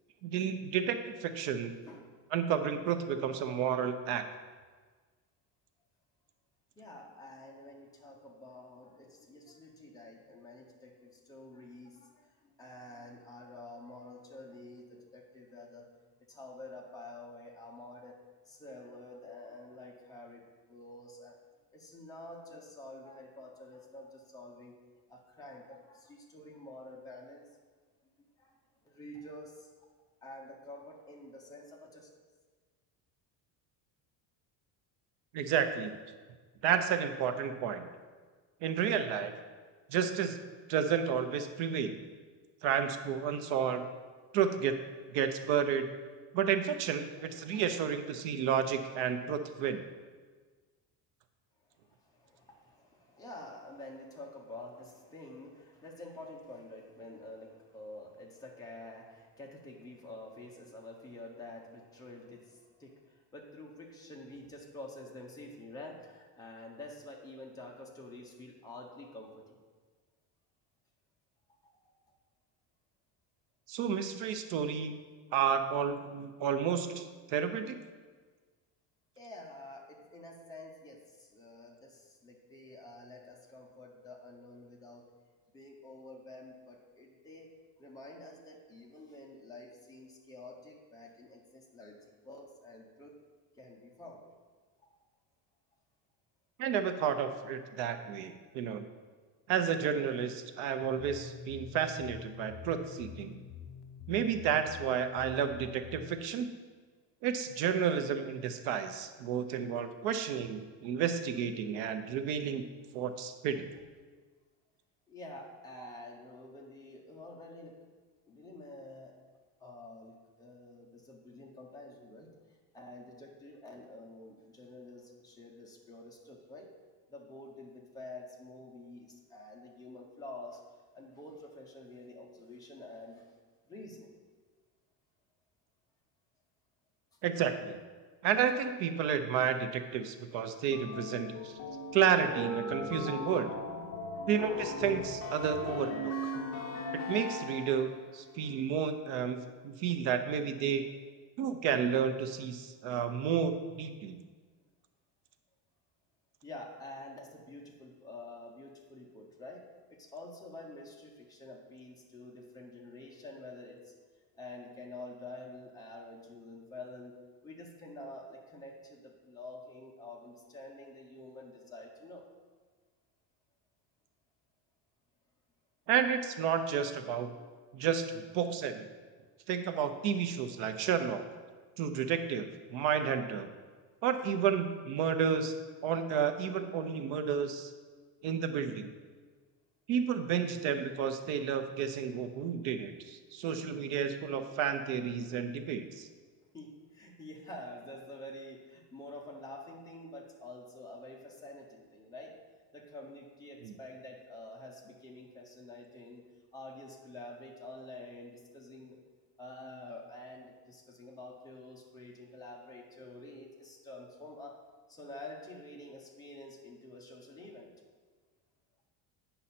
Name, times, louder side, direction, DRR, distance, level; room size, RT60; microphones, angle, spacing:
voice 1, 0.2-1.8 2.3-4.2 35.3-35.9 36.6-37.9 38.6-39.3 39.9-40.4 40.7-42.0 42.6-43.8 44.3-44.7 45.1-45.8 46.3-49.8 73.7-75.0 75.3-77.8 96.6-98.9 99.5-103.4 104.1-106.5 107.2-112.7 112.9-113.7 137.2-137.8 138.2-141.5 141.9-143.5 144.3-146.1 147.1-149.4 149.6-150.8 151.4-154.2 175.9-177.3 177.7-178.9 179.5-181.2 181.8-183.5 184.0-185.5 185.8-187.7 188.2-188.9 189.9-196.1 203.6-203.7, right 8 dB, 80° right, 9 dB, 0.8 m, -31 dB
voice 2, 6.8-15.9 16.3-18.1 18.5-20.4 20.7-21.4 21.7-24.7 25.1-27.6 28.4-28.5 28.8-29.7 30.2-32.1 47.3-47.9 52.1-69.6 71.6-71.7 79.2-85.1 85.5-87.5 87.8-93.2 93.6-94.3 115.1-117.8 118.3-119.1 119.6-122.3 122.7-126.7 127.1-130.6 130.9-133.3 133.7-134.1 144.1-144.3 156.4-159.6 159.9-163.9 164.3-167.2 167.4-172.3 193.6-193.8 196.5-202.3 202.7-209.0 209.4-214.6 214.9-217.7, left 2 dB, 10° left, -2 dB, 0.8 m, -48 dB
sound 1, 100.8-106.2, left 7 dB, 55° left, 0.5 m, -47 dB
sound 2, 140.7-148.0, left 1 dB, 35° left, 0.9 m, -38 dB
8.7 x 5.6 x 4.2 m, 1.4 s
cardioid pair, 175°, 44 cm